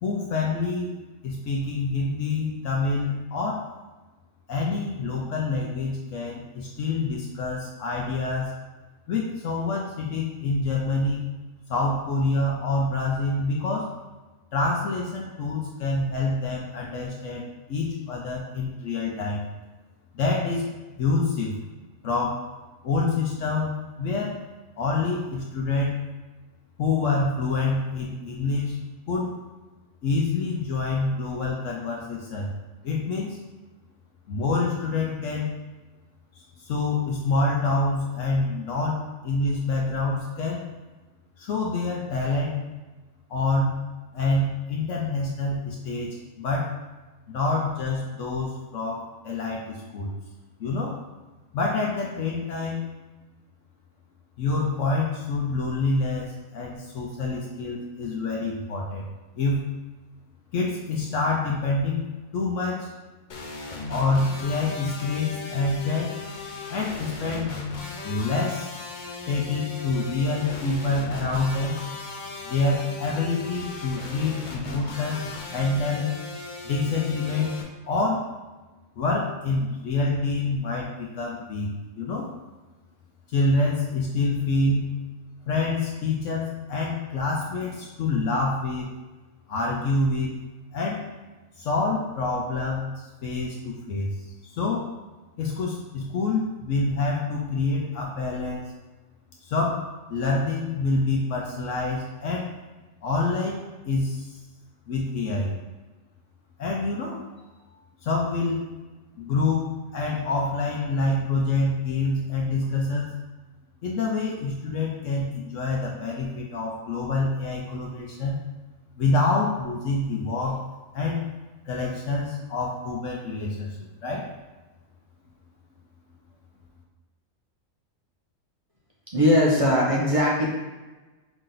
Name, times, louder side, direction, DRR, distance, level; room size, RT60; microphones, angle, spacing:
voice 1, 0.0-3.7 4.5-8.5 9.1-11.3 11.7-13.9 14.5-19.5 20.1-20.7 21.0-21.6 22.0-22.5 22.8-24.4 24.8-26.1 26.8-28.8 29.1-29.4 30.0-32.5 32.8-33.4 34.3-35.6 36.6-40.6 41.4-42.6 43.3-46.7 47.3-50.2 50.6-51.0 51.5-52.8 54.4-59.0 59.4-59.7 60.5-62.0 62.3-62.9 63.9-66.2 66.7-67.5 68.0-68.8 69.3-71.8 72.4-76.1 76.6-77.6 77.9-78.3 79.0-82.3 83.3-85.0 85.5-89.0 89.5-90.3 90.7-91.1 91.6-92.9 93.2-94.2 94.4-94.9 95.4-98.7 99.5-102.5 103.0-104.4 104.9-105.5 106.6-107.7 108.0-108.6 109.1-113.2 113.8-118.4 119.0-120.6 120.9-121.2 121.7-124.3, left 3 dB, 70° left, -2 dB, 1.0 m, -27 dB
sound 1, 63.3-77.6, left 3 dB, 50° left, 0.6 m, -37 dB
voice 2, 129.1-130.5, left 1 dB, 40° right, -4 dB, 0.5 m, -20 dB
4.9 x 2.8 x 3.8 m, 1.2 s
omnidirectional pair, 1.4 m